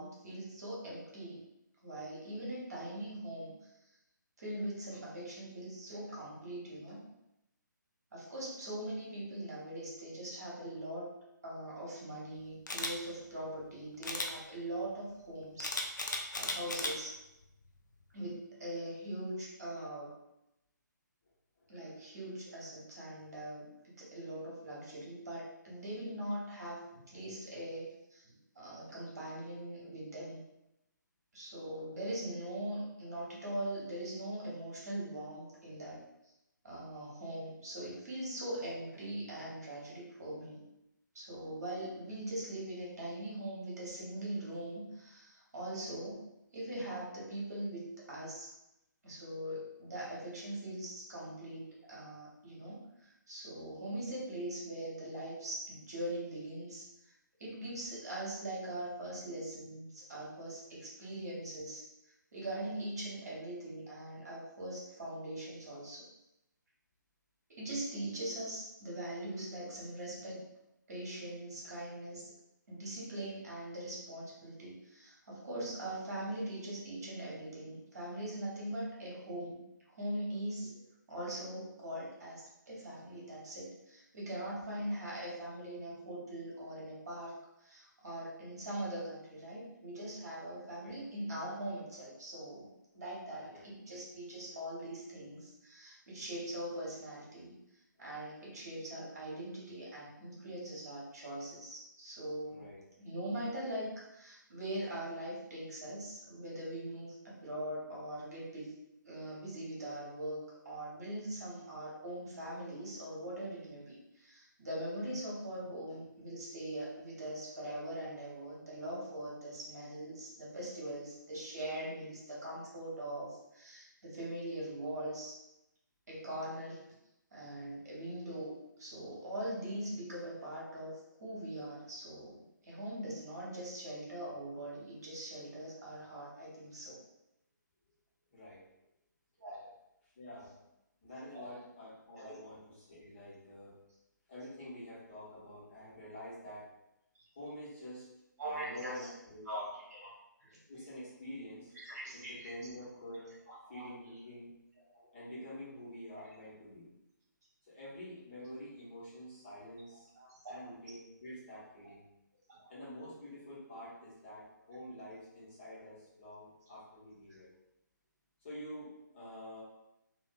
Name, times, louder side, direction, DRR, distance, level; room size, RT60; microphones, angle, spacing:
voice 1, 0.0-1.4 1.8-3.5 4.4-7.0 8.1-11.1 11.4-15.8 16.4-17.2 18.1-20.1 21.7-23.7 24.0-30.4 31.3-36.3 36.6-40.6 41.1-46.3 46.5-48.5 49.0-57.1 57.4-61.8 62.3-66.0 67.5-70.4 70.9-72.3 72.7-79.6 79.9-80.7 81.1-92.7 92.9-97.5 98.0-102.6 103.0-108.7 109.0-125.4 126.1-126.9 127.3-137.0 139.4-139.7 141.3-141.5 142.2-142.4 147.1-147.2 148.4-149.1 149.5-150.1 150.4-150.6 151.7-152.5 153.7-153.9 160.2-160.6 162.5-162.6, right 1 dB, 55° right, -5 dB, 1.0 m, -41 dB
Camera, 12.7-12.9 14.0-14.3 15.6-16.9 17.4-17.7, left 2 dB, 70° left, 0.4 m, -35 dB
voice 2, 102.5-102.8 138.3-138.6 140.0-140.5 141.0-143.8 144.3-146.7 147.3-148.1 148.4-149.4 150.7-151.7 152.1-153.3 153.7-154.5 155.1-156.9 157.6-160.1 160.5-162.0 162.7-167.5 168.4-169.6, equal, 40° left, -8 dB, 1.1 m, -48 dB
2.5 x 2.3 x 2.3 m, 0.88 s
figure-of-eight pair, 145°, 11 cm